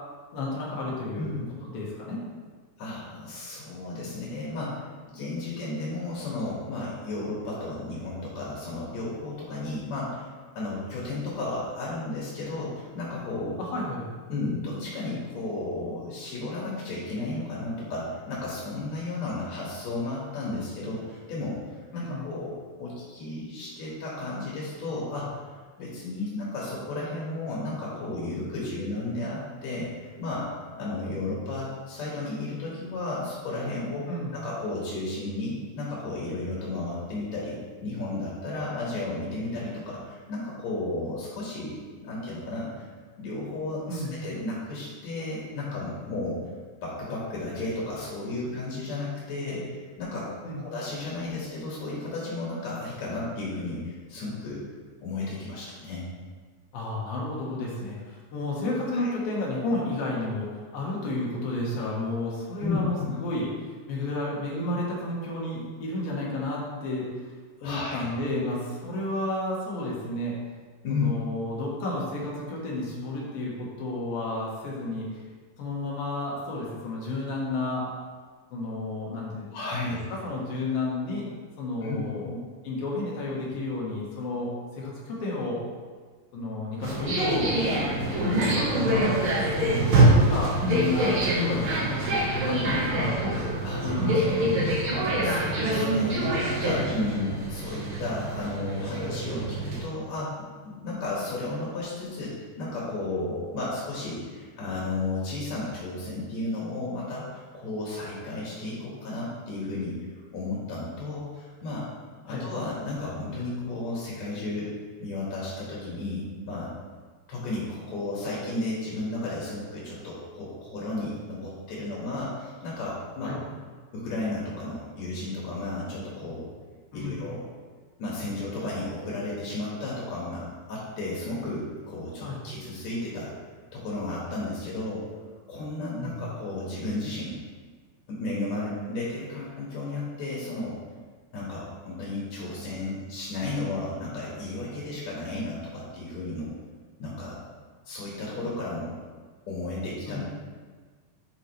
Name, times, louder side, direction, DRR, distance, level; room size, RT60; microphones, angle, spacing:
voice 1, 0.3-1.4 1.6-2.2 13.6-14.0 21.9-22.3 34.1-34.3 43.9-44.1 50.4-50.6 56.7-63.5 63.9-67.1 67.6-70.4 70.9-75.2 75.6-77.9 78.5-81.3 81.6-82.3 82.6-85.6 86.3-89.1 89.5-93.5 93.8-94.5 112.3-112.5 123.2-123.4 126.9-127.2 132.2-132.4 136.0-136.2 150.1-150.2, left 2 dB, 80° left, -5 dB, 3.2 m, -31 dB
voice 2, 2.8-4.9 5.1-10.3 10.5-13.6 14.3-22.5 22.8-25.3 25.8-30.5 30.8-34.1 34.4-42.9 43.2-46.4 46.8-50.3 50.6-54.6 55.0-56.1 58.9-59.1 62.6-63.1 67.6-68.1 70.8-71.1 79.5-80.0 81.8-82.3 88.8-89.0 93.6-94.0 95.2-100.3 100.6-110.0 110.3-111.9 112.2-116.7 117.3-123.3 123.9-126.5 126.9-127.4 128.0-133.3 133.7-135.1 135.5-137.4 138.1-140.8 141.3-146.5 147.0-147.4 147.8-148.9 149.5-150.2, left 2 dB, 55° left, -5 dB, 2.6 m, -33 dB
sound 1, 86.8-99.8, right 1 dB, 60° right, 1.4 m, -25 dB
9.5 x 5.5 x 3.2 m, 1.5 s
omnidirectional pair, 4.1 m